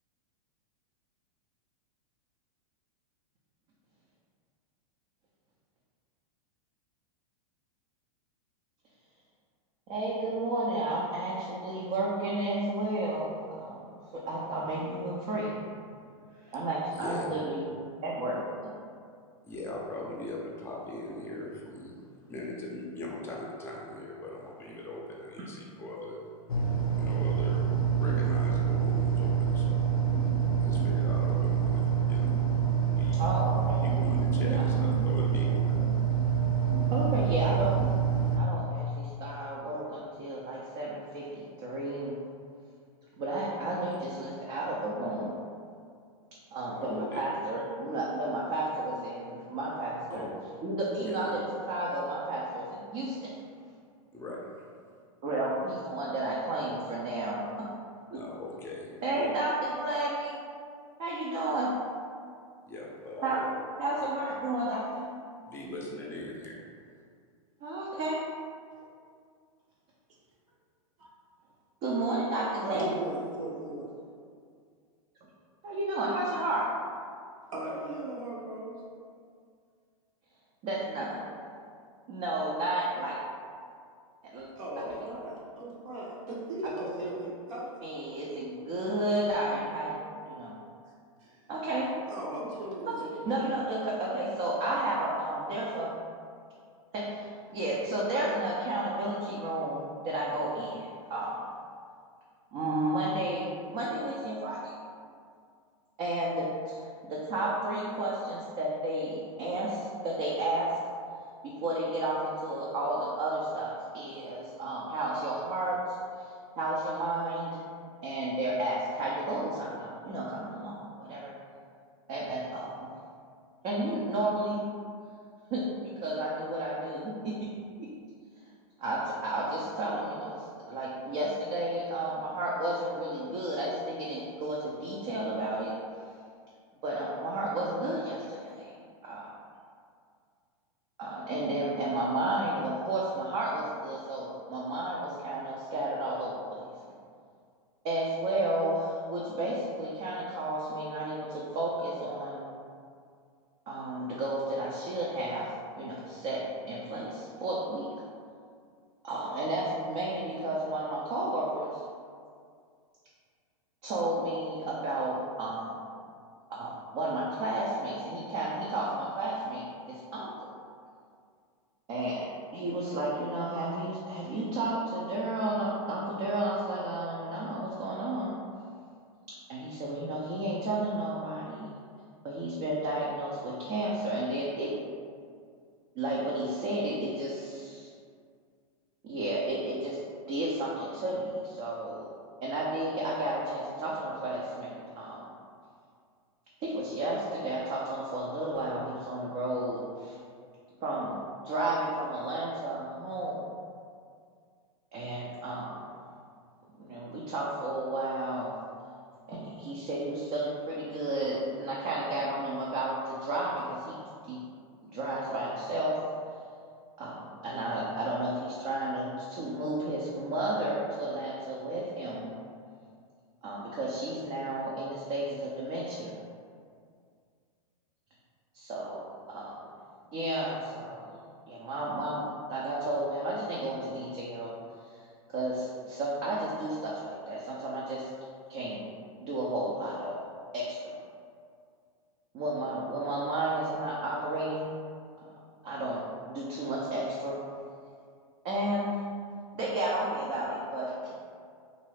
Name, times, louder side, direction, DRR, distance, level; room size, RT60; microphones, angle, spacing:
voice 1, 9.9-13.8 14.1-15.6 16.5-18.7 33.2-33.9 34.4-34.7 36.9-37.9 38.3-42.1 43.2-45.3 46.5-50.3 50.6-53.3 55.2-57.7 58.1-58.2 59.0-60.4 61.0-61.7 63.2-63.4 63.8-65.0 67.6-68.2 71.8-72.9 75.6-76.7 80.6-81.2 82.1-83.2 84.3-84.5 87.0-87.1 87.8-90.0 90.3-90.6 91.5-91.9 92.8-92.9 93.3-95.9 96.9-101.4 102.5-104.6 106.0-110.7 111.4-115.8 116.2-116.3 116.6-117.6 118.0-121.3 122.1-122.9 123.6-124.6 125.5-127.4 127.8-127.9 128.8-135.7 136.8-138.7 139.0-139.3 141.0-146.7 147.8-152.5 153.7-155.5 155.8-157.9 159.0-161.8 163.8-165.8 166.5-170.5 171.9-172.3 172.5-178.3 179.5-181.7 182.2-184.7 186.0-187.9 189.0-190.0 190.3-192.0 192.4-195.3 196.6-200.2 200.8-201.2 201.4-203.4 204.9-205.8 206.8-208.5 209.3-214.0 214.3-214.4 214.9-216.0 217.0-222.3 223.4-226.1 228.5-229.6 230.1-231.2 231.5-232.2 232.5-234.5 235.3-238.0 238.5-238.8 239.1-240.2 240.5-241.0 242.3-244.7 245.6-247.4 248.4-249.0 249.5-251.1, right 1 dB, 40° right, -5 dB, 0.5 m, -32 dB
voice 2, 16.9-17.3 19.4-26.2 26.6-27.6 27.9-29.8 30.6-32.3 32.9-33.2 33.8-35.8 46.8-47.2 50.1-50.3 51.0-51.3 54.1-54.4 58.1-59.3 62.7-63.5 63.9-64.1 65.5-66.6, left 1 dB, 15° left, -3 dB, 0.5 m, -40 dB
sound 1, 26.5-38.4, right 7 dB, 85° left, 0.4 m, -26 dB
voice 3, 72.7-73.9 77.5-78.8 84.6-87.7 91.2-91.4 92.1-93.2, right 1 dB, 65° right, -5 dB, 0.9 m, -37 dB
2.6 x 2.5 x 3.2 m, 2.2 s
hypercardioid pair, 105°, 18 cm